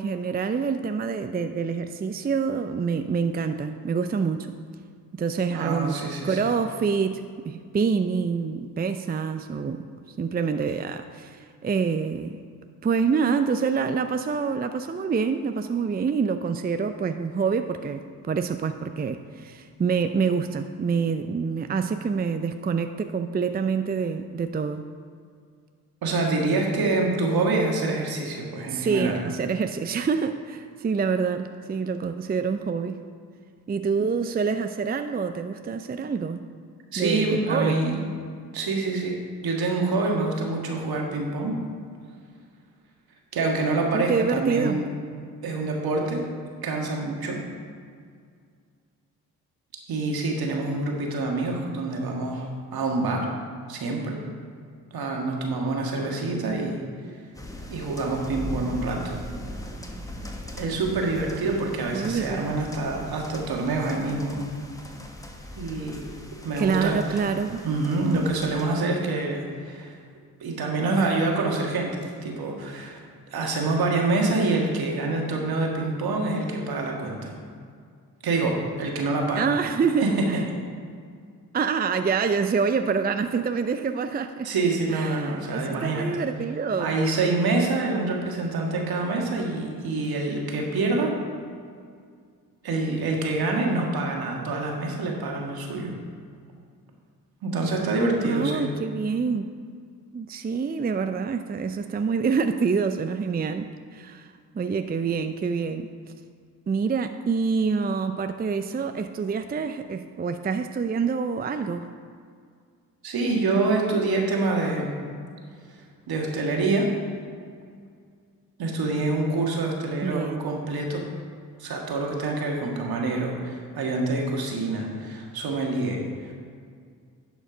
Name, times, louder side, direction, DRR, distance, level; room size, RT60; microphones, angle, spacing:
voice 1, 0.0-4.5 5.1-9.8 10.2-12.4 12.8-24.9 28.7-33.0 33.7-36.4 37.0-37.8 43.9-44.8 61.9-62.5 66.6-67.6 79.4-80.4 81.5-84.5 84.9-87.0 98.2-99.5 100.1-105.9 106.7-111.9 120.0-120.4, right 5 dB, 25° right, 8 dB, 0.5 m, -26 dB
voice 2, 5.5-6.5 26.0-29.2 36.9-38.0 38.5-39.2 39.4-41.6 43.3-44.9 45.4-46.2 46.6-47.4 49.9-52.4 52.7-53.3 53.7-54.2 54.9-57.2 57.7-59.0 60.6-64.4 65.5-66.1 66.4-67.3 67.6-70.0 70.4-71.9 72.2-73.0 73.3-77.3 78.2-79.5 80.0-80.4 84.4-86.1 86.8-91.1 92.6-95.9 97.4-98.7 113.0-115.0 116.1-116.9 118.6-121.0 121.6-126.3, right 3 dB, 65° right, 0 dB, 1.9 m, -26 dB
sound 1, 57.3-68.7, left 1 dB, 10° left, 1.4 m, -39 dB
10.5 x 5.1 x 5.1 m, 2.1 s
hypercardioid pair, 45°, 40 cm